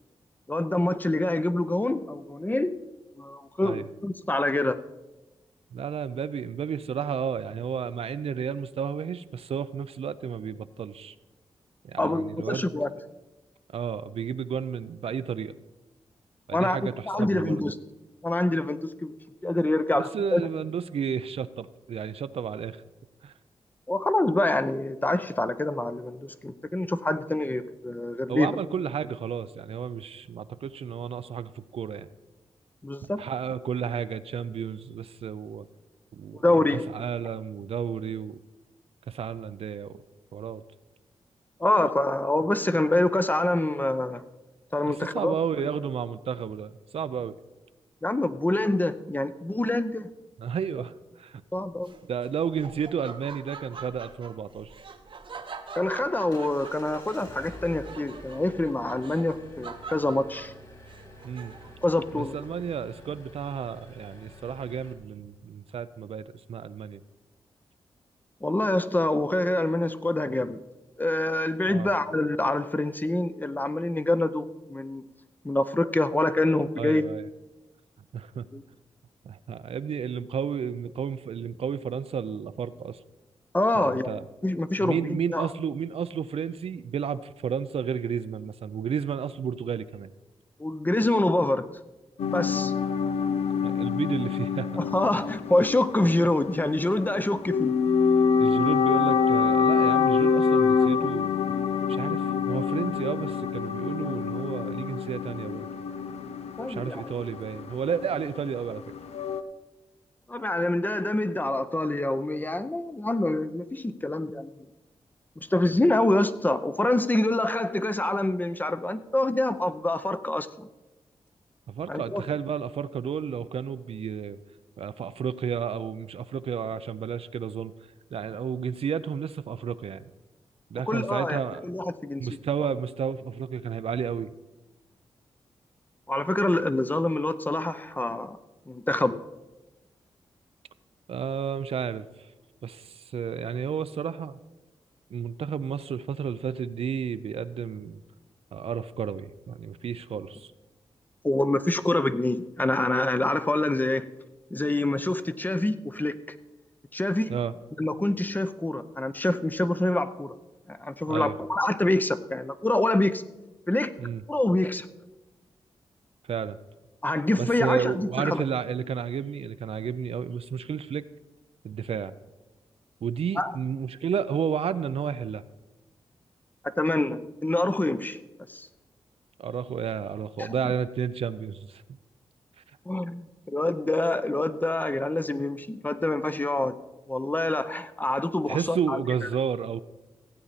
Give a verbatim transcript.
الواد ده الماتش اللي جاي هيجيب له جون او جونين ايوه. وخلصت على كده. لا لا، امبابي امبابي بصراحة اه يعني هو مع ان الريال مستواه وحش، بس هو في نفس الوقت ما بيبطلش اه ما يعني بيخسرش في الواد. وقت. اه بيجيب اجوان من بأي طريقة، فدي وانا حاجة وانا عندي تحسب له برضه. ليفاندوسكي وانا عندي ليفاندوسكي مش قادر يرجع بس بسهولة. ليفاندوسكي شطب يعني شطب على الاخر. هو خلاص بقى يعني اتعشت على كده مع ليفاندوسكي، محتاجين نشوف حد تاني غير غير هو عمل ليفا. كل حاجة خلاص يعني، هو مش ما اعتقدش ان هو ناقصه حاجة في الكورة يعني. بالظبط. حقق كل حاجة، تشامبيونز بس و... ودوري. وكأس عالم ودوري وكأس عالم للأندية وحوارات. اه فهو بس كان باقي له كاس عالم آه، بتاع بس صعب المنتخبات. أوي ياخده مع منتخبه، ده صعب أوي. يا عم بولندا يعني بولندا أيوه. صعب أوي. ده لو جنسيته ألماني ده كان خدها ألفين وأربعتاشر. كان خدها وكان هياخدها في حاجات تانية كتير، كان هيفرق مع ألمانيا في في كذا ماتش، امم كذا بس بطولة. ألمانيا السكواد بتاعها يعني الصراحة جامد من من ساعة ما بقت اسمها ألمانيا. والله يا اسطى وغير غير ألمانيا سكوادها جامد. آه البعيد بقى اه على ال- على الفرنسيين اللي عمالين يجندوا من من أفريقيا ولا كأنهم في ايوه جاي. ايوه. يا ابني اللي مقوي اللي مقوي اللي مقوي فرنسا الافارقه اصلا. اه يعني يعني انت مفيش مفيش مين أوروبيين مين هنا. اصله مين اصله فرنسي بيلعب في فرنسا غير جريزمان مثلا، وجريزمان اصله برتغالي كمان. وجريزمان وبافارد بس. البيض اللي فيها. اه واشك في جيرود، يعني جيرود ده اشك فيه. الجيرود بيقول لك آه، لا يا عم الجيرود اصلا جنسيته مش عارف، هو فرنسي اه بس كانوا بيقولوا ان هو ليه جنسيه تانية برضه. مش طيب عارف يعني. ايطالي باين، هو لاقي عليه ايطالي قوي على فكره. طب يعني من ده ده مد على ايطاليا وم- يعني يا عم مفيش الكلام ده يعني. مستفزين قوي يا اسطى، وفرنسا تيجي تقول لك خدت كاس عالم مش عارف انت واخدها بأف- بافارقه اصلا. يعني افارقه، تخيل بقى الافارقه دول لو كانوا بي في افريقيا، او مش افريقيا عشان بلاش كده ظلم، يعني او جنسياتهم لسه في افريقيا يعني، ده كان كل اه يعني كل ساعتها واحد في جنسيته. مستوى مستوى في افريقيا كان هيبقى عالي قوي. وعلى فكره اللي اللي ظالم الواد صلاح آه، منتخب. آه مش عارف، بس آه، يعني هو الصراحه منتخب مصر الفتره اللي فاتت دي بيقدم قرف كروي يعني، مفيش خالص. هو ما فيش كوره بجنيه. انا انا عارف اقول لك زي ايه، زي ما شفت تشافي وفليك. تشافي اه لما كنتش شايف كوره، انا مش شايف مش شايف برشلونه بيلعب كوره، انا مش شايفه بيلعب كوره ايوه. ولا حتى بيكسب، يعني لا كوره ولا بيكسب. فليك امم كوره وبيكسب. فعلا. هتجيب بس فيا عشرة هتجيب فيا وعارف خمسة. اللي, اللي كان عاجبني اللي كان عاجبني قوي، بس مشكله فليك الدفاع، ودي مشكله هو وعدنا ان هو يحلها. اتمنى ان اروخو يمشي بس. اراخو يا اراخو ضيع علينا اتنين تشامبيونز. الواد ده الواد ده يا جدعان لازم يمشي، الواد ده ما ينفعش يقعد والله، لا قعدته بخساره تحسه علينا. جزار او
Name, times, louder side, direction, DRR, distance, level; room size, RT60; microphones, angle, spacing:
voice 1, 0.5-2.8 3.2-4.8 12.0-12.9 16.5-17.8 18.2-19.1 19.4-20.4 23.9-28.5 32.8-33.2 36.4-36.9 41.6-44.2 44.7-45.4 45.6-45.7 48.0-50.1 51.5-51.9 55.8-60.5 61.8-62.4 68.4-70.6 71.0-75.0 75.4-77.0 78.5-78.6 83.5-84.1 84.4-85.5 90.6-91.7 92.3-92.7 94.8-97.7 106.6-107.1 110.3-114.5 115.5-120.7 121.9-122.2 130.9-132.3 136.1-138.4 138.7-139.2 151.2-154.1 154.5-156.1 156.9-157.4 157.8-160.4 160.7-163.2 163.7-163.9 164.3-164.9 167.0-168.4 173.4-173.5 176.6-178.2 178.5-178.7 180.4-180.5 182.9-186.8 187.1-189.0, left 1 dB, 15° left, 12 dB, 0.6 m, -26 dB
voice 2, 5.7-11.2 11.8-12.7 13.7-15.5 16.5-17.6 19.9-22.8 23.2-23.3 28.3-32.1 33.0-35.7 36.1-36.4 36.7-38.4 39.1-40.0 40.3-40.6 44.9-47.4 50.4-51.4 52.1-54.7 61.2-61.5 62.1-67.0 71.7-71.9 76.8-77.3 78.1-78.5 79.2-83.0 83.7-84.2 84.8-90.1 93.6-94.7 98.4-101.3 101.9-105.7 106.7-108.8 121.7-124.4 124.8-127.7 128.1-130.0 130.7-131.7 132.2-134.3 141.1-142.1 142.6-144.4 145.1-148.0 148.5-150.5 157.3-157.5 161.1-161.4 164.0-164.2 166.3-166.6 167.4-171.0 171.6-172.1 173.0-175.4 179.4-181.8 188.5-189.8, right 7 dB, 70° right, 13 dB, 0.5 m, -32 dB
Laughter, 51.8-61.9, right 5 dB, 55° right, 0.8 m, -44 dB
Engine, 55.4-64.9, left 1 dB, 40° left, 3.1 m, -48 dB
sound 1, 92.2-109.4, left 6 dB, 90° left, 0.6 m, -26 dB
16.0 x 8.6 x 4.1 m, 1.1 s
cardioid pair, 75°, 10 cm